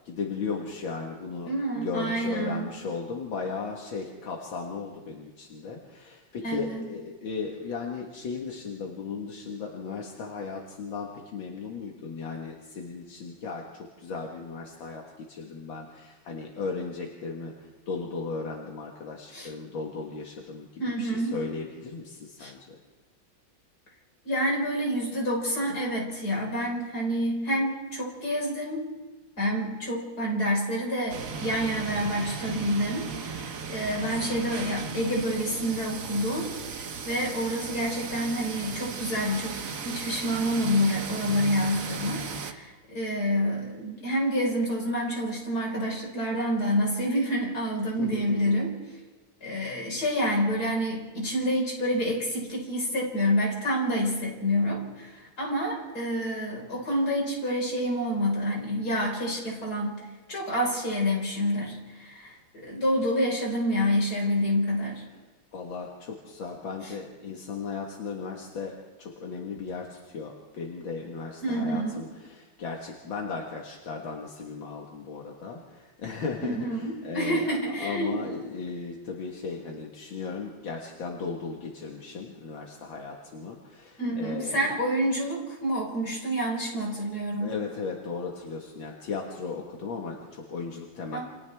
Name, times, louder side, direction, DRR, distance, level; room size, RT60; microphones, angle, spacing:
voice 1, 0.0-22.8 47.9-48.6 65.5-84.7 87.4-91.2, left 4 dB, 80° left, 0 dB, 2.4 m, -36 dB
voice 2, 1.5-2.7 6.4-6.8 19.3-19.5 20.8-21.4 22.4-22.5 24.2-28.8 29.4-36.5 37.1-39.6 39.8-48.7 49.4-60.0 60.3-65.0 71.4-72.0 76.4-78.2 84.0-87.5 91.1-91.2, equal, 50° left, -2 dB, 5.6 m, -28 dB
sound 1, 31.1-42.5, right 5 dB, 50° right, 1.3 m, -36 dB
29.5 x 25.5 x 3.5 m, 1.3 s
omnidirectional pair, 2.1 m